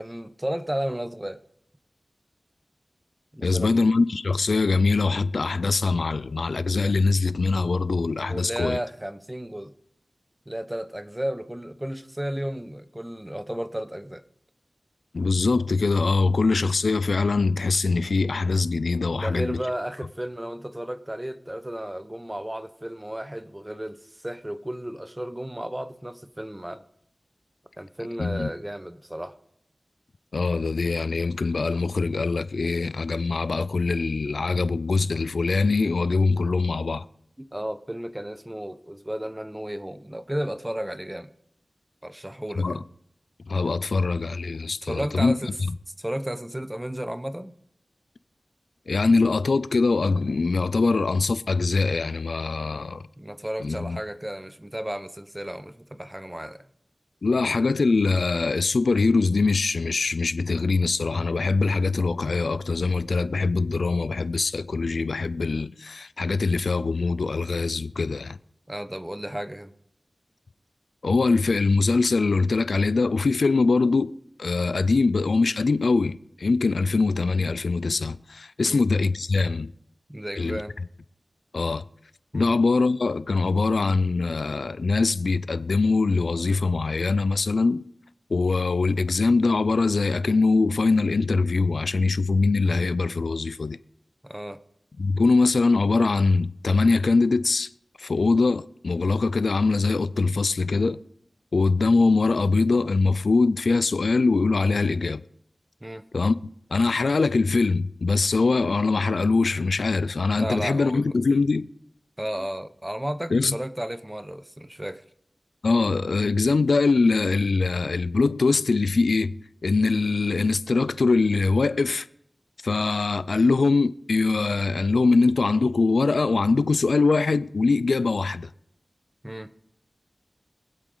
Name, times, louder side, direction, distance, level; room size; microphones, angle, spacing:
voice 1, 0.0-1.4 3.3-3.8 8.3-9.7 10.5-14.2 19.1-26.8 27.8-29.3 37.4-41.3 42.0-42.8 44.8-45.6 46.0-47.5 53.2-56.7 68.7-69.7 78.6-78.8 80.1-80.7 82.3-82.5 94.2-94.6 105.8-106.0 110.3-111.1 112.2-115.0 129.2-129.5, right 1 dB, 20° right, 0.9 m, -33 dB
voice 2, 3.4-8.8 15.1-19.6 28.2-28.5 30.3-37.1 42.6-42.8 43.5-45.4 48.9-53.0 53.6-54.0 57.2-68.4 71.0-74.1 74.4-79.7 80.4-80.6 81.5-81.8 82.3-87.8 88.3-93.8 95.0-97.7 98.0-101.0 101.5-105.2 106.1-106.4 106.7-111.7 113.3-113.5 115.6-119.3 119.6-122.1 122.6-128.5, left 3 dB, 90° left, 0.4 m, -23 dB
23.0 x 8.1 x 3.9 m
wide cardioid pair, 40°, 0 cm